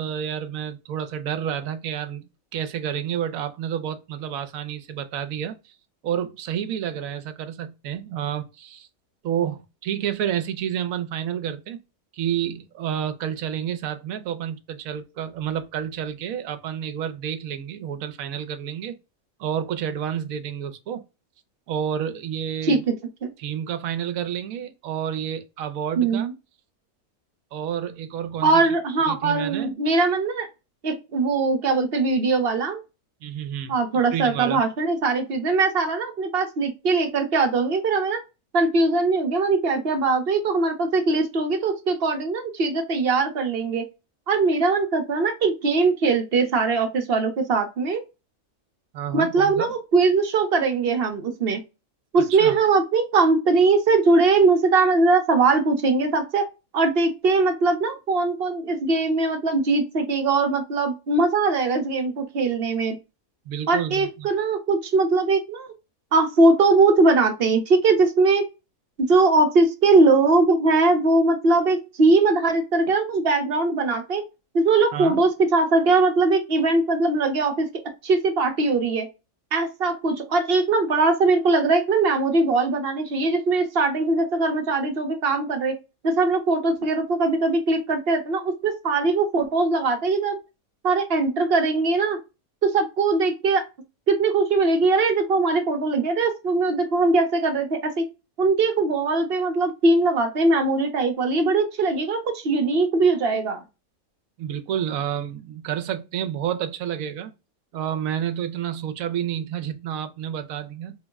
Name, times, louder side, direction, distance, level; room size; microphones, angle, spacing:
voice 1, 0.0-5.7 6.0-8.9 9.2-11.8 12.1-18.9 19.4-21.0 21.7-22.8 23.4-26.3 27.5-28.7 29.1-29.7 33.2-33.8 34.1-34.6 48.9-49.7 52.3-52.6 63.5-64.3 74.9-75.2 104.4-107.3 107.7-110.9, right 9 dB, 70° right, 1.0 m, -29 dB
voice 2, 22.6-22.9 23.2-23.3 26.0-26.3 28.4-30.5 30.8-32.8 33.7-38.2 38.5-43.9 44.3-48.0 49.1-51.6 52.1-56.5 56.7-63.0 63.7-65.7 66.1-68.4 69.0-74.2 74.5-77.7 78.0-79.1 79.5-85.7 86.0-90.4 90.8-92.2 92.6-93.6 94.1-98.0 98.4-103.6, right 3 dB, 50° right, 0.9 m, -21 dB
4.5 x 2.1 x 3.4 m
omnidirectional pair, 1.6 m